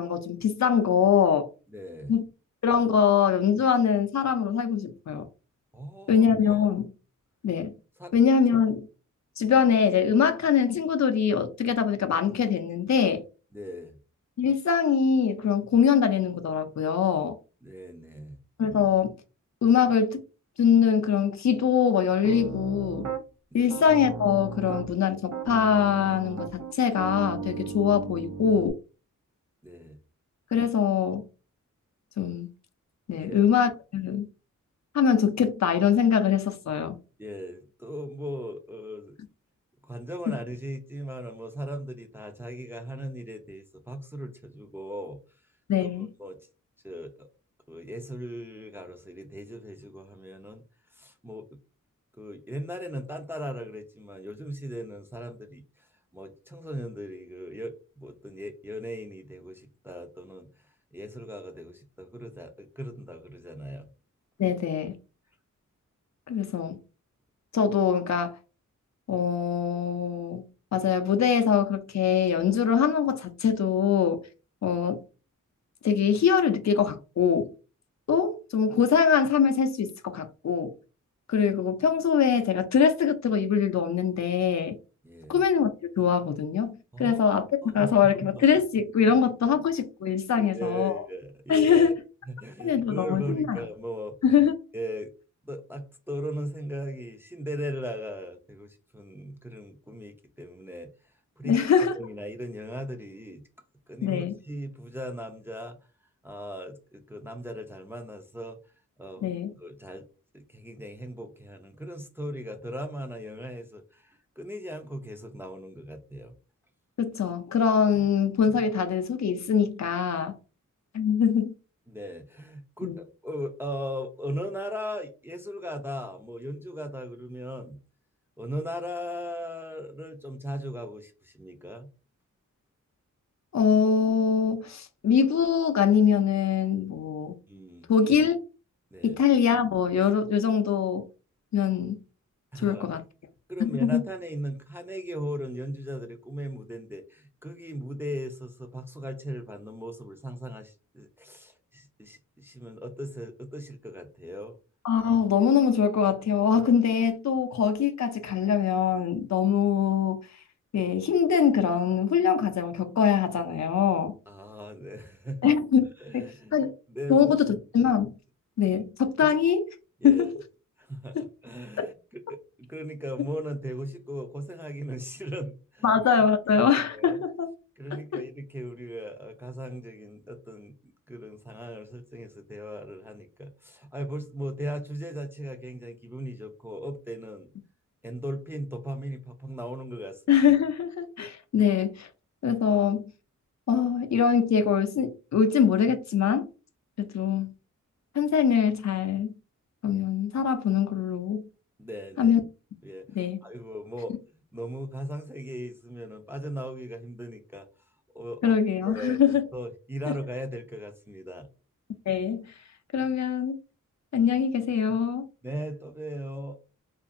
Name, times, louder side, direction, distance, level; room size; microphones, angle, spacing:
voice 1, 0.0-1.5 2.1-2.2 2.6-5.3 6.1-6.9 7.4-7.7 8.1-8.9 9.4-13.2 14.4-17.4 18.6-19.1 19.6-20.2 20.6-23.1 23.5-28.7 30.5-31.2 32.2-32.5 33.1-34.3 34.9-37.0 40.3-40.4 45.7-46.1 64.4-65.0 66.3-66.8 67.5-68.3 69.1-70.4 70.7-74.2 74.6-75.0 75.8-77.5 78.1-80.7 81.3-84.8 85.3-87.5 87.7-91.0 91.5-92.0 92.6-93.6 94.2-94.5 101.4-102.0 104.0-104.3 109.2-109.5 117.0-120.3 120.9-121.5 122.8-122.9 133.5-137.4 137.9-138.4 139.0-141.1 141.5-142.0 142.6-143.0 143.6-144.0 154.8-160.2 160.7-164.2 165.4-165.9 166.1-166.7 167.1-168.1 168.6-169.7 170.0-170.3 171.1-171.2 175.8-177.5 178.1-178.2 190.3-192.1 192.4-193.0 193.7-196.5 197.0-197.5 198.1-199.3 199.8-201.5 202.2-202.4 203.2-203.4 208.4-209.4 210.1-210.2 212.1-212.5 212.9-213.5 214.1-215.3, left 7 dB, 60° left, 0.4 m, -23 dB
voice 2, 1.7-2.1 5.7-6.2 8.0-8.1 13.5-14.0 17.6-18.4 23.5-23.7 29.6-30.0 33.1-33.4 37.2-39.2 39.9-45.2 45.8-45.9 46.2-46.4 46.8-47.3 47.7-50.6 50.9-51.6 52.2-55.9 56.1-60.5 60.9-63.9 85.0-85.4 86.9-87.2 87.6-87.9 88.2-88.3 90.4-92.0 92.4-94.2 94.7-95.1 95.4-100.9 101.4-103.4 103.9-105.8 106.2-108.6 109.0-109.3 109.6-110.1 110.3-116.3 121.9-127.8 128.4-131.9 137.5-137.9 138.9-139.1 142.5-142.9 143.5-154.6 164.3-165.5 166.0-166.6 166.9-167.3 170.0-170.3 170.8-175.9 176.5-177.2 177.8-180.7 181.1-187.5 188.0-190.4 201.8-202.3 202.8-207.7 208.1-208.6 208.9-211.5 215.4-216.6, equal, 5° right, 0.4 m, -38 dB
Piano, 22.2-23.2 23.7-24.9 25.3-28.7, right 5 dB, 60° right, 0.6 m, -36 dB
2.6 x 2.5 x 2.5 m
wide cardioid pair, 110°, 32 cm